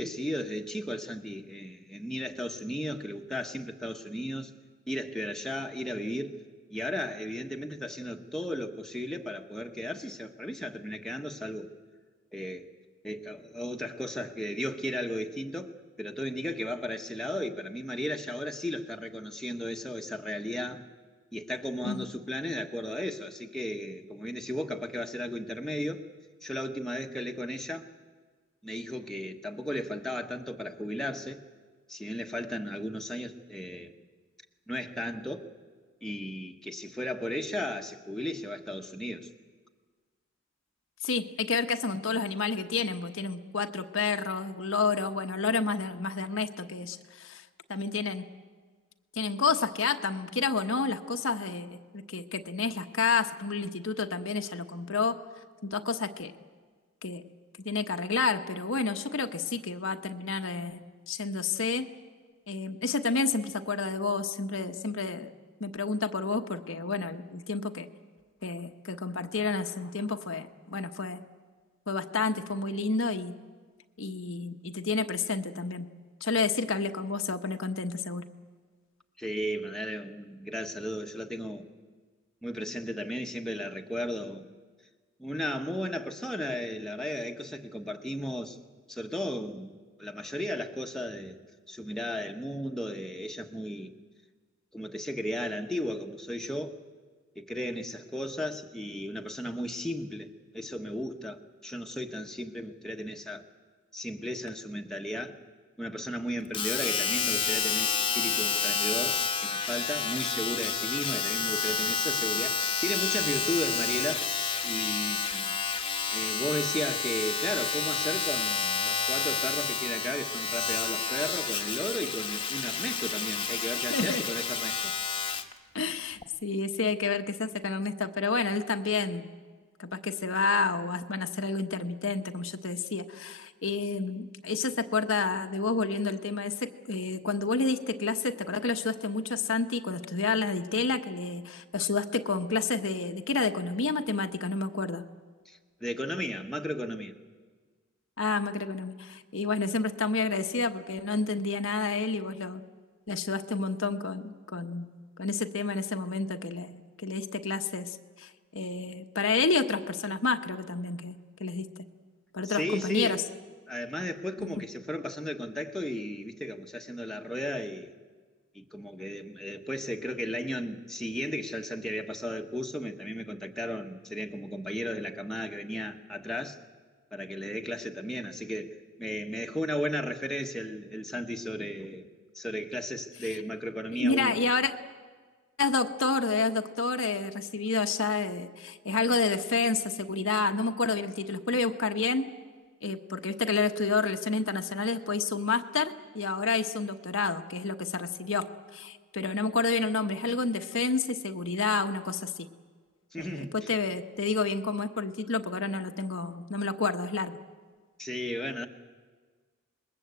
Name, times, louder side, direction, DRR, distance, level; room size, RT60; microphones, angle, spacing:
voice 1, 0.0-4.5 4.9-6.3 6.7-11.7 12.3-12.7 13.0-20.8 21.3-26.1 26.4-27.9 28.6-31.4 31.9-34.0 34.7-35.5 36.0-39.3 79.2-81.6 82.4-84.5 85.2-88.6 88.9-91.4 91.7-93.9 94.7-96.8 97.3-103.4 103.9-105.4 105.8-114.2 114.6-115.6 116.1-124.9 145.4-147.1 162.4-163.2 163.7-167.9 168.5-176.6 177.1-182.1 182.3-184.4 203.1-203.7 208.0-208.7, equal, 5° left, 3 dB, 1.3 m, -35 dB
voice 2, 41.0-47.4 47.7-48.3 49.1-55.2 55.6-56.3 57.0-57.2 57.6-61.9 62.5-65.3 65.6-67.9 68.4-71.2 71.9-73.3 74.0-75.9 76.2-78.2 123.9-124.2 125.7-129.2 129.8-145.0 148.2-152.6 153.1-154.9 155.2-161.7 162.3-163.2 164.4-164.5 184.0-184.7 185.6-192.3 192.8-198.5 198.7-202.5 203.2-207.4, left 4 dB, 70° left, 6 dB, 1.1 m, -30 dB
Domestic sounds home sounds, 106.5-125.5 126.2-126.3, left 6 dB, 25° left, 1.2 m, -30 dB
27.0 x 21.0 x 8.2 m, 1.4 s
head